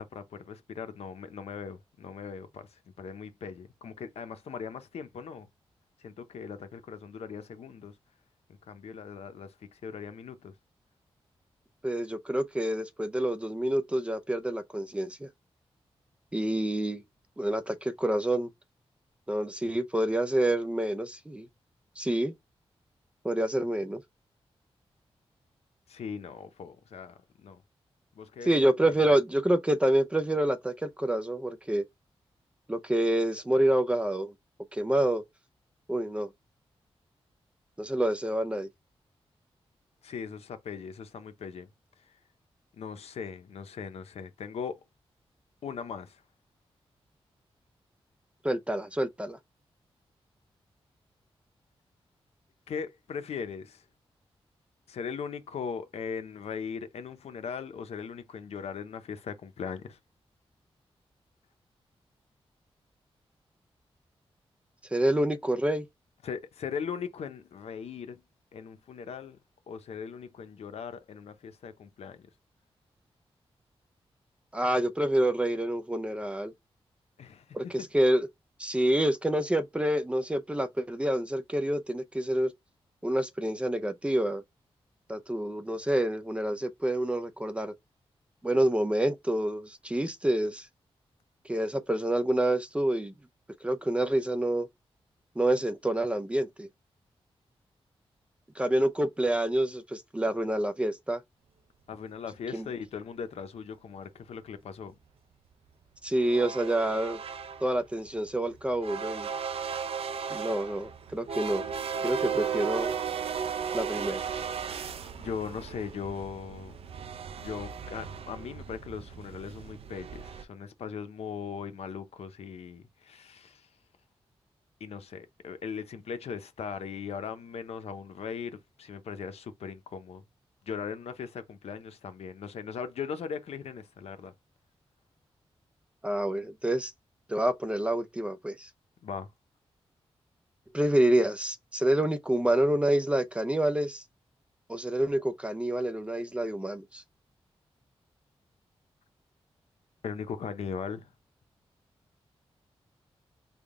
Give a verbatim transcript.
para poder respirar, no me, no me veo, no me veo, parce. Me parece muy pelle. Como que además tomaría más tiempo, ¿no? Siento que el ataque al corazón duraría segundos. En cambio, la, la, la asfixia duraría minutos. Pues yo creo que después de los dos minutos ya pierde la conciencia. Y el ataque al corazón, no, sí, podría ser menos, sí. Sí, podría ser menos. Sí, no, fo, o sea, no. ¿Vos qué? Sí, yo prefiero, yo creo que también prefiero el ataque al corazón porque lo que es morir ahogado o quemado, uy, no, no se lo deseo a nadie. Sí, eso está pelle, eso está muy pelle. No sé, no sé, no sé. Tengo una más. Suéltala, suéltala. ¿Qué prefieres? ¿Ser el único en reír en un funeral o ser el único en llorar en una fiesta de cumpleaños? Ser el único rey. Se- ¿Ser el único en reír en un funeral o ser el único en llorar en una fiesta de cumpleaños? Ah, yo prefiero reír en un funeral, porque es que, sí, es que no siempre, no siempre la pérdida de un ser querido tiene que ser una experiencia negativa. O sea, tú, no sé, en el funeral se puede uno recordar buenos momentos, chistes que esa persona alguna vez tuvo y yo creo que una risa no, no desentona el ambiente. En cambio, en un cumpleaños, pues le arruina la fiesta. Arruina la fiesta ¿Quién- y todo el mundo detrás suyo como a ver qué fue lo que le pasó. Sí, o sea, ya toda la atención se volca a uno. y No, no, creo que no. Creo que prefiero la primera. Yo no sé, yo, yo, a, a mí me parece que los funerales son muy pelles, son espacios muy malucos y, y no sé, el, el simple hecho de estar y ahora menos aún reír, sí me pareciera súper incómodo. Llorar en una fiesta de cumpleaños también, no sé, no sab- yo no sabría qué elegir en esta, la verdad. Ah, bueno, entonces te voy a poner la última, pues. Va. ¿Preferirías ser el único humano en una isla de caníbales o ser el único caníbal en una isla de humanos? El único caníbal.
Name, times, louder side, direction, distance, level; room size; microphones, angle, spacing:
voice 1, 0.0-2.6 3.0-5.5 6.0-7.9 8.7-10.5 25.9-27.6 28.2-28.6 28.8-28.9 40.0-41.7 42.8-44.8 45.6-46.2 52.7-53.8 54.9-60.0 66.2-68.2 68.5-69.4 69.7-72.2 77.2-77.4 77.8-77.9 101.9-105.0 115.2-116.8 117.3-123.6 124.8-130.2 130.7-134.3 139.0-139.3 150.0-151.1, left 6 dB, 90° left, 0.6 m, -39 dB
voice 2, 11.8-15.3 16.3-17.0 17.4-18.5 19.3-21.5 22.0-22.4 23.2-24.0 28.4-31.8 32.7-34.3 34.7-35.2 35.9-36.3 37.8-38.7 48.4-49.4 64.9-65.9 74.5-76.5 77.5-78.3 78.6-82.5 83.0-84.4 85.1-87.7 88.4-90.7 91.5-93.1 93.6-94.7 95.4-96.7 98.6-101.2 102.5-102.7 106.0-107.2 107.6-109.3 110.3-111.7 112.0-112.9 113.7-114.2 136.0-136.9 137.3-138.7 140.7-144.0 144.7-147.0, right 1 dB, 10° right, 0.4 m, -27 dB
sound 1, 106.1-120.4, right 7 dB, 70° right, 0.4 m, -36 dB
3.6 x 2.2 x 3.6 m
wide cardioid pair, 145°, 10 cm